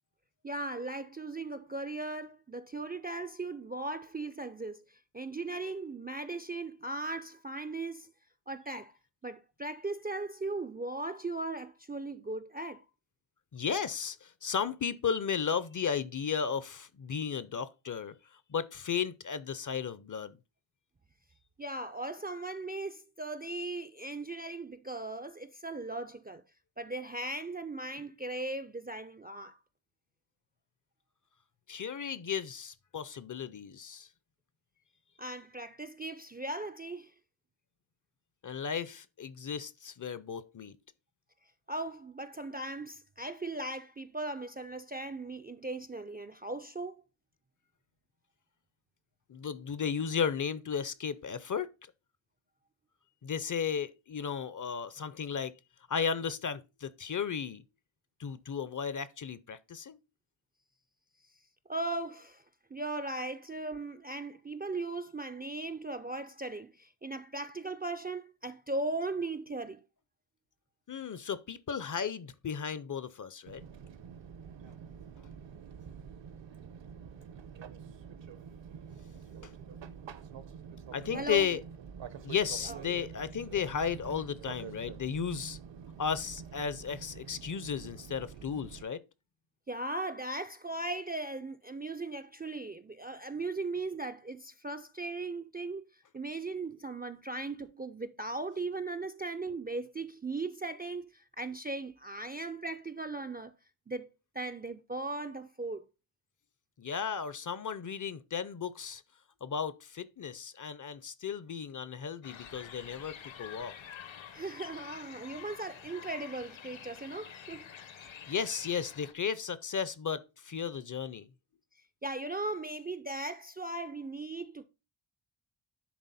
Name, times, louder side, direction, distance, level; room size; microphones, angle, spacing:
voice 1, 0.4-8.1 8.5-8.9 9.2-12.8 21.6-26.4 26.8-29.6 35.2-37.1 41.7-47.0 61.7-62.4 62.7-69.8 81.1-81.5 82.6-82.8 89.7-95.8 96.1-103.5 103.9-105.8 114.3-117.7 122.0-124.6, right 2 dB, 20° right, 0.3 m, -38 dB
voice 2, 13.5-20.4 31.7-34.1 38.4-40.8 49.3-51.7 53.2-55.5 55.9-57.6 58.2-60.0 70.9-73.6 79.4-79.5 80.9-81.6 82.2-85.6 86.0-89.0 106.8-109.0 109.4-113.7 118.3-121.3, left 7 dB, 40° left, 0.5 m, -34 dB
Fixed-wing aircraft airplane, 73.5-88.8, right 7 dB, 65° right, 0.8 m, -47 dB
sound 1, 112.2-119.1, left 9 dB, 65° left, 0.9 m, -48 dB
10.0 x 4.0 x 4.1 m
wide cardioid pair, 120°, 49 cm